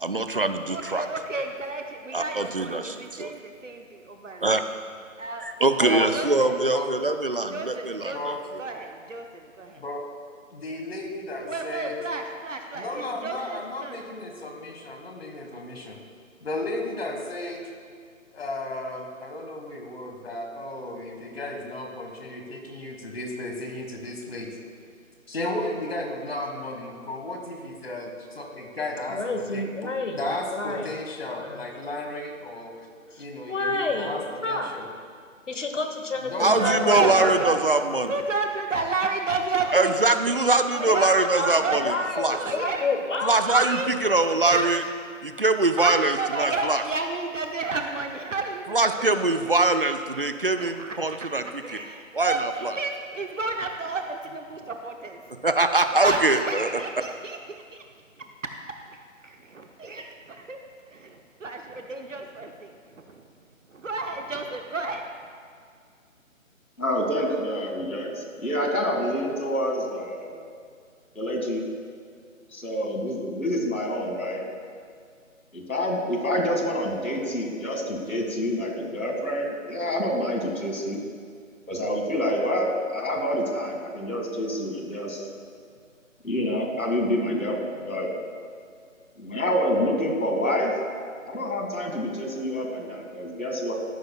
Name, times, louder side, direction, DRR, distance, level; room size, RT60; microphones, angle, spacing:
voice 1, 0.0-1.1 2.1-3.3 4.4-4.6 5.4-8.3 36.4-38.1 39.7-42.4 43.2-44.8 45.2-46.8 48.7-51.6 52.1-52.8 55.4-56.8, right 2 dB, 45° right, 9 dB, 0.4 m, -23 dB
voice 2, 0.7-4.6 5.2-5.5 5.8-6.5 7.5-9.8 11.4-14.0 36.5-37.8 38.1-40.0 40.3-40.4 40.7-41.1 41.3-41.8 42.3-42.9 43.5-43.9 44.4-44.7 45.8-49.4 50.6-51.0 51.6-55.2 55.9-57.4 57.7-57.8 59.2-60.6 60.9-63.2 63.7-65.0, right 3 dB, 65° right, 4 dB, 0.9 m, -31 dB
voice 3, 6.3-7.1 8.1-8.4 9.8-10.1 10.5-12.0 12.7-16.0 16.4-17.6 18.3-24.5 25.3-32.9 33.2-34.9 36.2-37.4, left 2 dB, 45° left, 2 dB, 1.6 m, -34 dB
voice 4, 29.1-30.9 31.4-31.6 33.1-34.7 35.5-37.4 40.8-41.5 41.8-43.4, left 3 dB, 60° left, 5 dB, 1.3 m, -29 dB
voice 5, 66.8-70.4 71.2-71.6 72.5-74.4 75.5-81.0 81.7-85.3 86.2-88.1 89.2-90.7 91.3-93.7, equal, 80° left, 2 dB, 2.0 m, -27 dB
13.0 x 11.0 x 2.3 m, 2.1 s
figure-of-eight pair, 155°, 41 cm